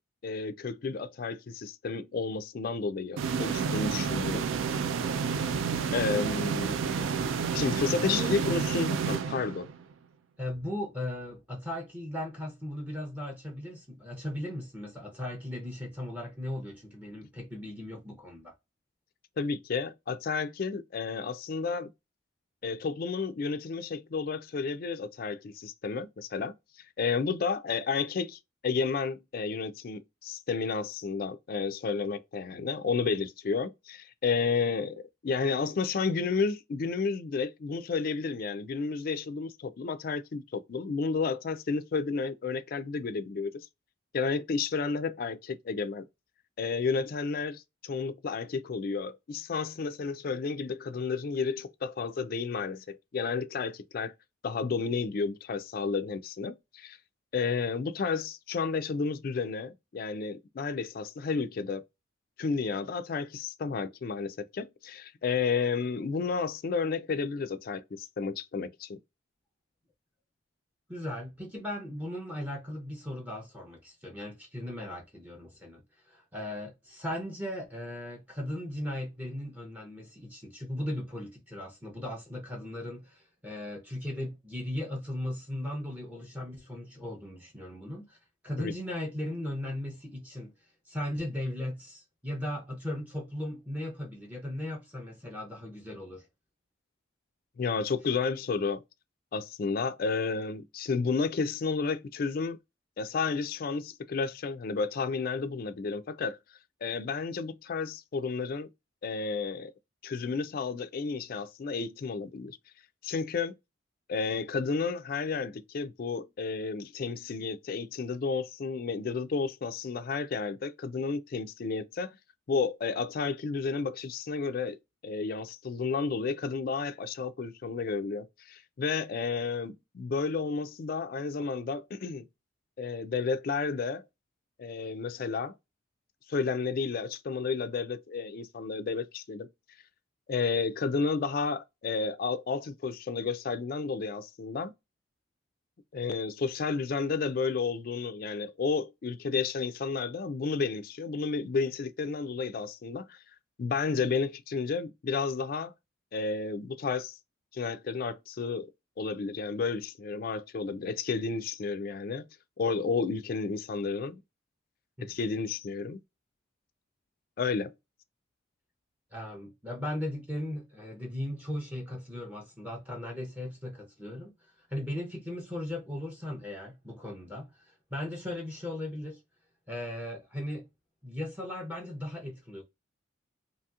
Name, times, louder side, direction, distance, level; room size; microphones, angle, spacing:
voice 1, 0.2-4.5 5.9-6.8 7.5-9.7 19.4-21.9 22.6-26.5 27.0-43.5 44.1-46.0 46.6-54.1 54.4-57.0 57.3-61.8 62.4-69.0 88.6-88.7 97.6-98.8 99.3-102.6 103.0-106.4 106.8-108.7 109.0-109.7 110.0-112.6 113.0-113.5 114.1-122.2 122.5-124.8 125.0-132.3 132.8-134.0 134.6-135.5 136.3-139.5 140.3-144.7 145.9-153.2 153.6-155.7 156.1-157.2 157.5-158.7 159.0-162.3 162.6-164.2 165.0-166.0 167.4-167.7, left 4 dB, 45° left, 0.3 m, -31 dB
sound 1, 3.2-9.9, right 6 dB, 80° right, 0.4 m, -30 dB
voice 2, 10.4-18.5 70.9-75.8 76.1-88.2 88.4-90.5 90.9-96.3 165.0-165.1 169.1-174.3 174.7-179.2 179.7-180.6 181.0-182.6, left 1 dB, 10° right, 0.6 m, -37 dB
2.8 x 2.8 x 2.3 m
head